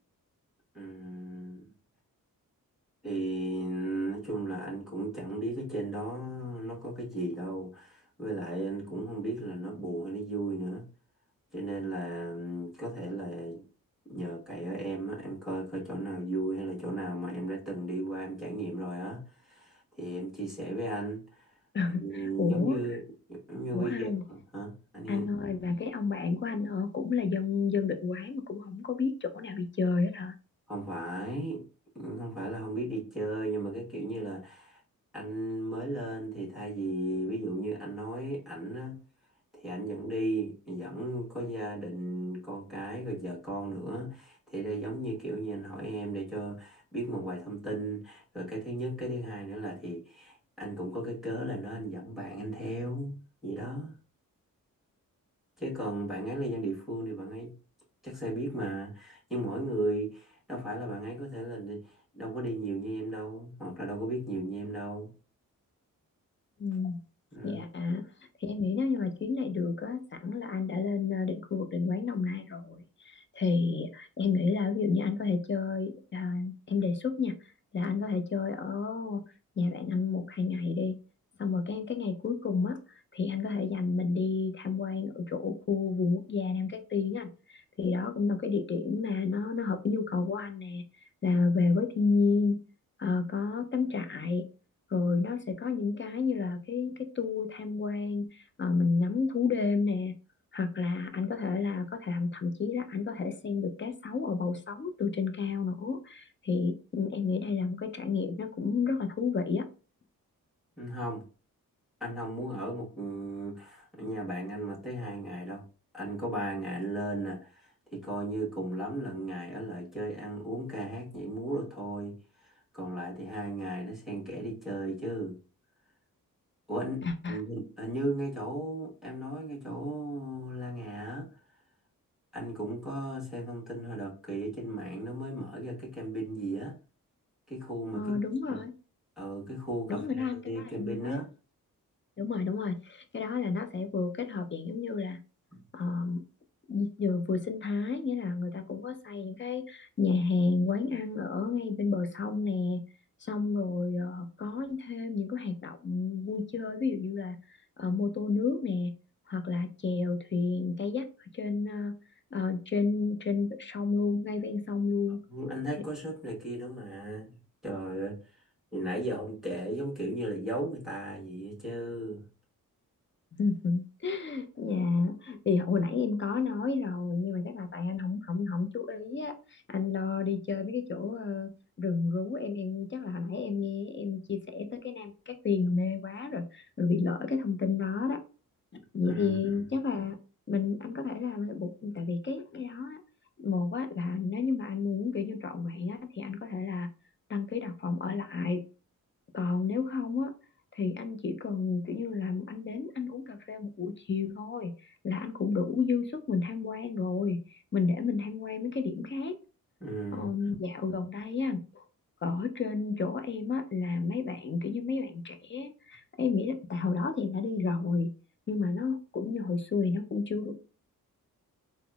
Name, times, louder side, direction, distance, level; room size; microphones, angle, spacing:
voice 1, 0.7-1.7 3.0-10.9 11.5-13.7 14.1-21.4 22.0-23.0 23.3-25.3 30.7-31.6 31.9-34.8 35.1-39.0 39.5-53.2 53.4-53.9 55.6-57.6 58.0-65.1 67.3-67.6 110.8-111.2 112.0-115.6 115.9-125.4 126.7-131.3 132.3-136.8 137.5-138.2 138.5-138.6 139.2-141.3 165.3-168.2 168.7-172.3 189.0-189.6 209.8-210.3, right 1 dB, ahead, 1.2 m, -36 dB
voice 2, 21.7-22.8 23.7-24.2 25.1-30.3 66.6-67.0 67.4-68.0 68.4-77.3 77.7-79.2 79.6-80.9 81.4-82.8 83.1-90.8 91.2-92.6 93.0-94.4 94.9-100.1 100.5-109.6 127.0-127.4 137.9-138.7 139.9-141.2 142.2-145.2 145.7-146.2 146.7-152.8 153.2-157.4 157.8-158.9 159.3-161.0 161.3-161.9 162.3-165.2 173.3-181.5 181.8-188.2 188.9-190.2 190.5-193.0 193.4-196.9 197.3-198.6 199.3-200.3 200.7-209.4 210.1-211.8 212.2-218.1 218.5-220.5, left 4 dB, 30° left, 0.5 m, -31 dB
3.6 x 2.0 x 2.3 m
cardioid pair, 60°, 36 cm